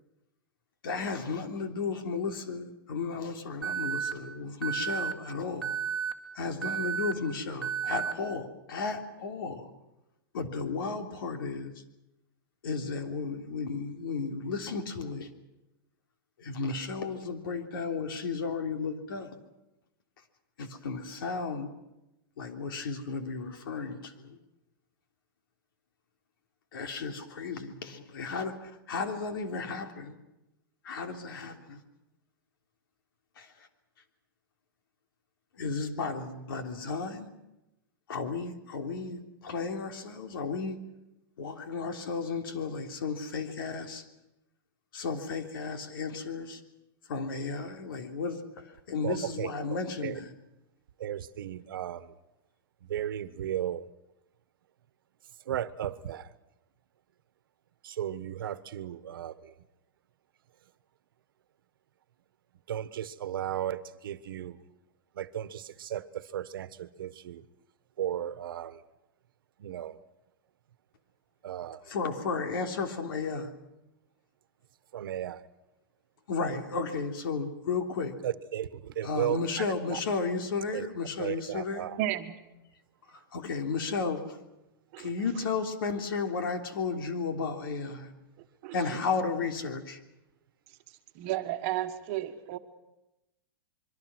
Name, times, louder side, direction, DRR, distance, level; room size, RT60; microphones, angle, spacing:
voice 1, 0.8-5.8 6.3-9.7 10.3-11.7 12.6-15.3 16.4-19.3 20.6-21.7 22.4-24.4 26.7-30.2 30.8-31.8 33.4-33.7 35.5-37.3 38.1-40.8 41.4-44.0 44.9-46.6 47.1-50.3 71.9-73.5 76.3-78.1 79.0-81.9 83.1-84.4 85.0-88.1 88.7-90.0, left 4 dB, 80° left, 6 dB, 3.3 m, -34 dB
Alarm, 3.6-4.1 4.6-5.1 5.6-6.1 6.6-7.1 7.6-8.1, right 7 dB, ahead, 2.1 m, -32 dB
voice 2, 49.0-49.5 50.0-50.1 51.0-52.1 52.9-53.9 55.5-56.3 57.8-59.5 62.7-64.6 65.2-67.4 68.0-68.8 69.6-70.0 71.4-71.8 74.9-75.4 78.2-79.6 80.7-80.9 81.2-82.0, right 11 dB, 80° right, 14 dB, 1.3 m, -35 dB
voice 3, 82.0-82.3 84.9-85.1 88.6-88.8 91.1-92.6, right 14 dB, 40° right, 6 dB, 1.4 m, -32 dB
26.0 x 23.0 x 6.2 m, 0.93 s
supercardioid pair, 165°, 12 cm